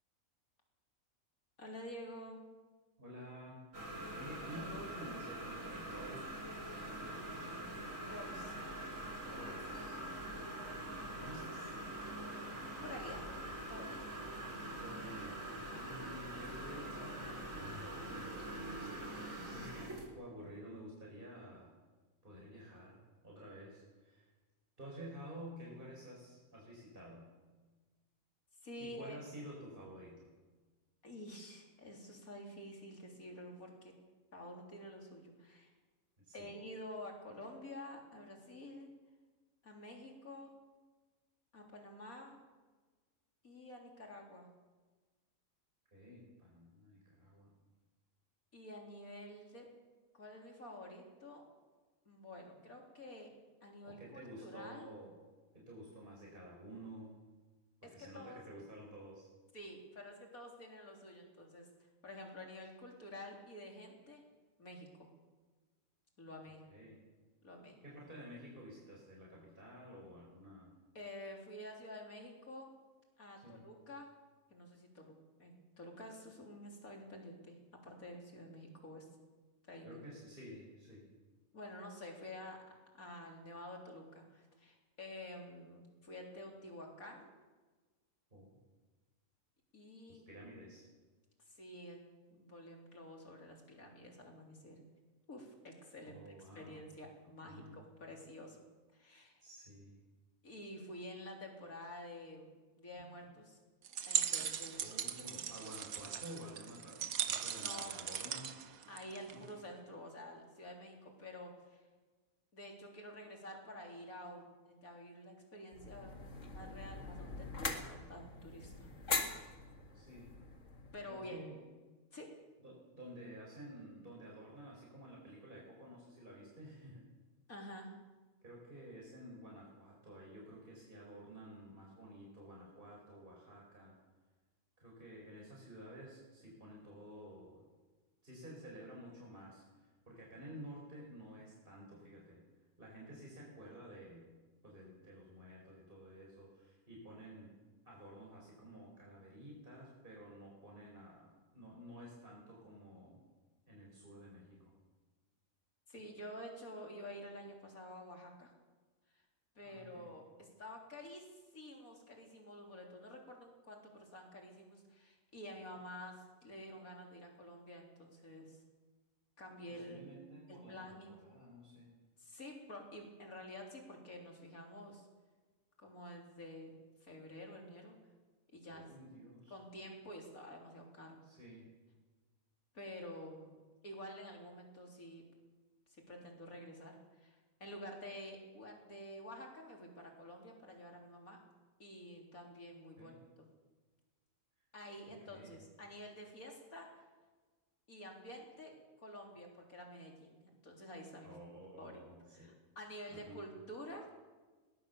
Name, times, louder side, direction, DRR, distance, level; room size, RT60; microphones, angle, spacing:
voice 1, 1.6-2.4 8.0-8.5 12.8-13.2 13.7-14.0 28.6-29.2 31.0-33.9 34.3-35.7 36.3-38.9 39.6-40.5 41.5-42.4 43.4-44.5 48.5-49.7 50.1-51.4 52.1-53.3 53.6-54.9 57.8-58.4 59.5-61.7 62.0-64.2 64.6-65.1 66.2-66.6 67.4-67.8 70.9-72.7 73.2-74.1 74.5-77.6 77.8-79.1 79.6-80.0 81.5-87.3 89.7-90.3 91.5-92.0 92.3-94.8 95.3-98.6 98.9-99.4 100.4-103.6 104.1-104.9 107.5-108.0 108.9-111.8 112.5-116.2 116.4-118.9 120.9-121.5 122.1-122.3 127.5-127.9 155.9-158.5 159.1-159.2 159.6-168.6 169.4-170.0 170.5-171.2 172.2-175.1 175.8-176.7 177.0-178.0 178.5-178.8 179.5-181.2 182.7-183.5 183.8-185.2 185.9-191.4 191.8-193.5 194.7-197.1 197.9-201.4 201.8-202.0 202.3-204.1, left 1 dB, 85° left, 1 dB, 4.1 m, -50 dB
voice 2, 3.0-3.6 4.1-7.4 9.2-10.4 11.2-11.9 14.8-21.7 22.2-24.3 24.8-27.3 28.8-30.3 36.3-36.5 45.9-47.5 53.8-55.2 55.5-57.2 57.8-59.3 66.7-67.0 67.8-70.7 73.4-73.7 79.8-81.1 88.3-88.5 90.1-90.8 96.0-96.8 97.4-97.8 99.4-100.0 104.8-108.5 109.3-109.5 119.9-120.4 121.1-121.6 122.6-127.0 128.4-133.9 134.8-137.6 138.2-142.5 142.8-144.4 144.6-147.5 147.8-153.2 153.7-154.7 159.6-160.1 169.7-171.9 178.7-179.5 181.2-181.7 193.0-193.2 195.1-195.6 201.2-202.5 203.1-203.4, equal, 40° right, -3 dB, 4.9 m, -52 dB
sound 1, 3.7-20.1, right 1 dB, 70° right, 4.3 m, -44 dB
sound 2, 103.8-109.5, right 8 dB, 90° right, 1.4 m, -39 dB
sound 3, 115.7-121.1, left 4 dB, 60° left, 2.3 m, -42 dB
21.5 x 19.0 x 7.1 m, 1.3 s
omnidirectional pair, 1.4 m